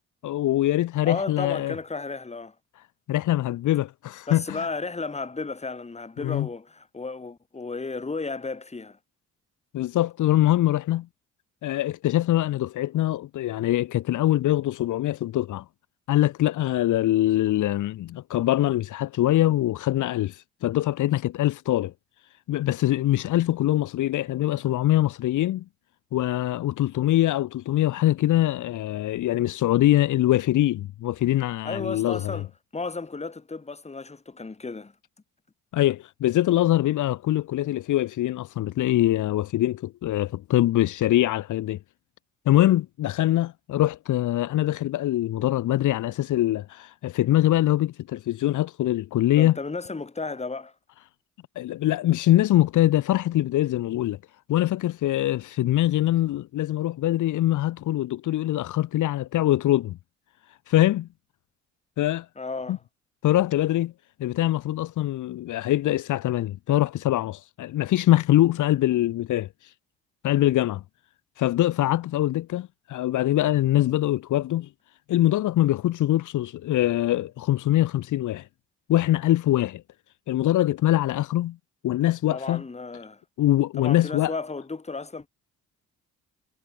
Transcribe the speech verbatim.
ويا ريتها اه طبعا رحلة، كأنك رايح رحلة، اه. رحلة مهببة. بس بقى رحلة مهببة فعلا، مهببة مم. و... و... و... وإيه الرؤيا باب فيها. بالظبط. المهم رحنا، آه، اكتشفنا بقى ان دفعتنا يعني كانت الاول بياخدوا سبعمية في الدفعه. قال لك لا، ده ال- كبرنا المساحات شويه وخدنا ألف، فالدفعه بتاعتنا كانت ألف طالب. ب- بس مش ألف كلهم مصريين، لا احنا بنبقى سبعمية مصريين و و300 او ثلاثمية وحاجه كده، آه، يعني من السعوديه الوافدين، وافدين عن أيوة أصلا الازهر أصلا يعني. معظم كليات الطب أصلا اللي أنا شفته كان كده. ايوه، بالذات الازهر بيبقى كل الكليات اللي فيه وافدين اصلا، بتلاقي آه، وافدين في آه، في الطب، الشريعه، الحاجات دي. المهم دخلنا، رحت آه، انا داخل بقى المدرج بدري على اساس ال... في دماغي بقى اللي هو بيجي في التلفزيون هدخل ده أنت الكليه. من الناس المجتهدة بقى. لا مش الناس المجتهده، فرحه البدايات زي ما بقول لك. وانا فاكر في في دماغي ان انا لازم اروح بدري، يا اما هدخل والدكتور يقول لي اتاخرت ليه على بتاع ويطردني، فاهم؟ ف... اه. فرحت بدري. البتاع المفروض اصلا هيبدا الساعه تمانية، فرحت سبعة ونص. مفيش مخلوق في قلب البتاع، في قلب الجامعه. ففض- فقعدت في اول دكه، وبعدين بقى الناس بداوا يتوافدوا. المدرج ما بياخدش غير خصوص- آه، خمسمية وخمسين واحد، واحنا ألف واحد. المدرج اتملى على اخره، والناس واقفه، طبعا آه، و- طبعا في والناس ناس واقفه. واقفة والدكتور أصلا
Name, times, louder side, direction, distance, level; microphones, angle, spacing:
voice 1, 0.2-1.8 3.1-4.4 6.2-6.5 9.7-11.1 11.6-15.6 16.1-20.4 20.6-21.9 22.5-25.6 26.1-32.4 35.7-41.8 42.5-49.6 51.6-54.2 54.5-60.0 60.7-61.1 62.0-62.3 62.7-62.8 63.2-63.9 64.2-69.5 70.2-70.8 71.4-74.7 75.1-78.4 78.9-79.8 80.3-81.6 81.8-82.6 83.4-84.3, left 14 dB, 80° left, 2.0 m, -23 dB
voice 2, 1.0-2.5 4.3-9.0 31.6-34.9 49.3-50.7 62.4-62.8 82.3-83.2 83.8-85.3, left 3 dB, 20° left, 2.7 m, -34 dB
cardioid pair, 90°, 30 cm